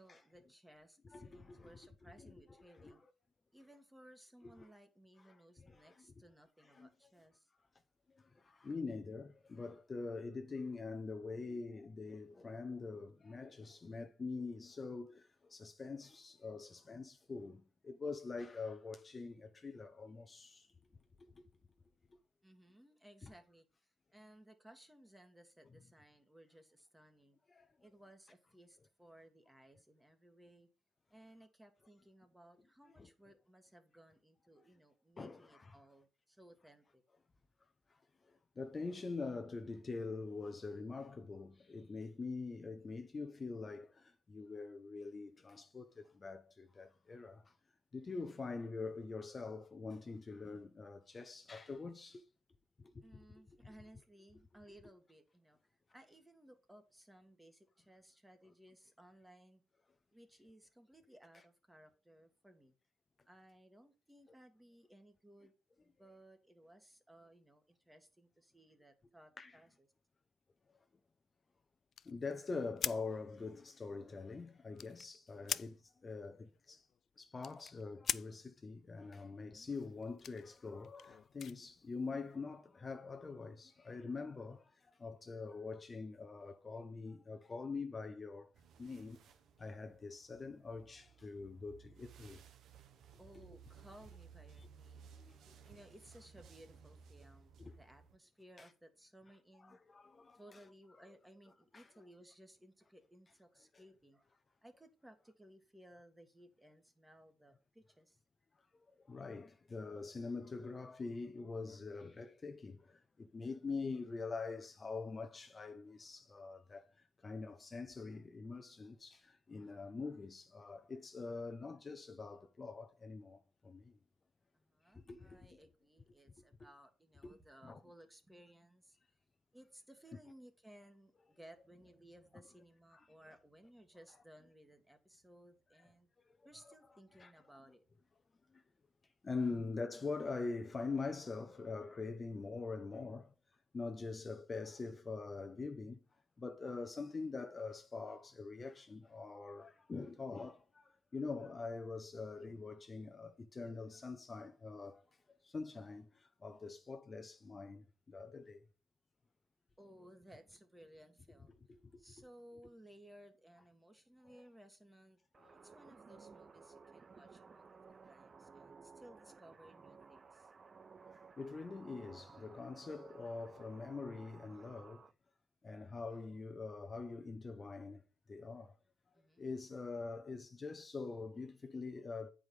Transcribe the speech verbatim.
The chess scenes were surprisingly thrilling, even for someone like me who knows next to nothing about chess. Me neither, but the editing and the way they framed the matches made me so suspense, uh, suspenseful. It was like uh, watching a thriller almost. Mm-hmm, exactly. And the costumes and the set design were just stunning. It was a feast for the eyes in every way. And I kept thinking about how much work must have gone into, you know, making it all so authentic. The attention uh, to detail was uh, remarkable. It made me. It made you feel like you were really transported back to that era. Did you find your, yourself wanting to learn uh, chess afterwards? Mm, honestly, a little bit, you know. I even look up some basic chess strategies online, which is completely out of character for me. I don't think I'd be any good, but it was, uh, you know, interesting to see that thought process. That's the power of good storytelling, I guess. Uh, it uh, it sparks uh, curiosity and uh, makes you want to explore things you might not have otherwise. I remember after watching uh, "Call Me uh, Call Me by Your Name," I had this sudden urge to go to Italy. Oh, Call Me by Your Name. You know, it's such a beautiful film. The atmosphere of that summer in totally, I, I mean, in Italy was just intoxic- intoxicating. I could practically feel the heat and smell the peaches. Right, the cinematography was uh, breathtaking. It made me realize how much I miss uh, that kind of sensory immersion in uh, movies. Uh, it's uh, not just about the plot anymore for me. Uh-huh. I agree. It's about, you know, the whole experience. It's the feeling you can get when you leave the cinema or when you're just done with an episode and you're still thinking about it. And that's what I find myself uh, craving more and more, not just a passive uh, viewing, but uh, something that uh, sparks a reaction or a thought. You know, I was uh, rewatching uh, Eternal Sunshine, uh, Sunshine of the Spotless Mind the other day. Oh, that's a brilliant film. So layered and emotionally resonant. It's one of those movies you can watch multiple times and still discover new things. It really is the concept of uh, memory and love, and how you uh, how you intertwine they are. Hmm. is uh, is just so beautifully uh,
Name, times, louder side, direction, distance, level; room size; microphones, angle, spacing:
voice 1, 0.0-3.0 3.5-7.5 22.4-23.7 24.1-27.4 27.8-30.7 31.1-37.0 53.0-55.6 55.9-59.6 60.1-62.7 63.3-65.5 65.8-69.9 79.2-79.7 93.2-95.2 95.7-99.8 100.3-104.3 104.6-108.2 124.5-129.0 129.5-136.1 136.4-137.9 143.9-144.2 159.8-161.6 162.0-165.2 165.6-170.5 179.1-179.5, right 1 dB, 10° right, 1.7 m, -61 dB
voice 2, 1.0-2.3 2.8-3.0 4.4-4.7 5.3-6.0 6.7-6.9 8.4-20.7 23.2-23.3 27.5-27.7 33.0-33.1 35.2-35.7 38.6-47.4 47.9-52.2 52.8-52.9 69.4-69.6 72.1-75.8 76.0-76.8 77.2-88.5 88.8-89.2 89.6-92.4 95.2-95.5 97.6-97.7 98.6-98.7 99.6-100.6 101.7-101.9 103.7-103.8 109.1-116.9 117.2-123.9 125.1-125.4 127.2-127.3 127.6-127.8 132.9-133.0 137.2-137.3 139.2-143.3 143.7-146.0 146.4-150.8 151.1-155.0 155.4-158.6 161.7-161.8 165.4-165.5 171.4-175.0 175.6-178.0 178.3-178.7 179.4-182.3, left 4 dB, 30° left, 0.8 m, -44 dB
sound 1, 71.9-75.2 75.5-75.8 76.1-78.3 79.7-82.3, left 8 dB, 60° left, 0.3 m, -44 dB
cama cobijas ciudad nocturno, 88.5-98.2, right 7 dB, 75° right, 1.1 m, -60 dB
sound 2, 165.3-175.1, right 5 dB, 40° right, 0.4 m, -58 dB
8.8 x 4.9 x 5.4 m
cardioid pair, 90°, 0 cm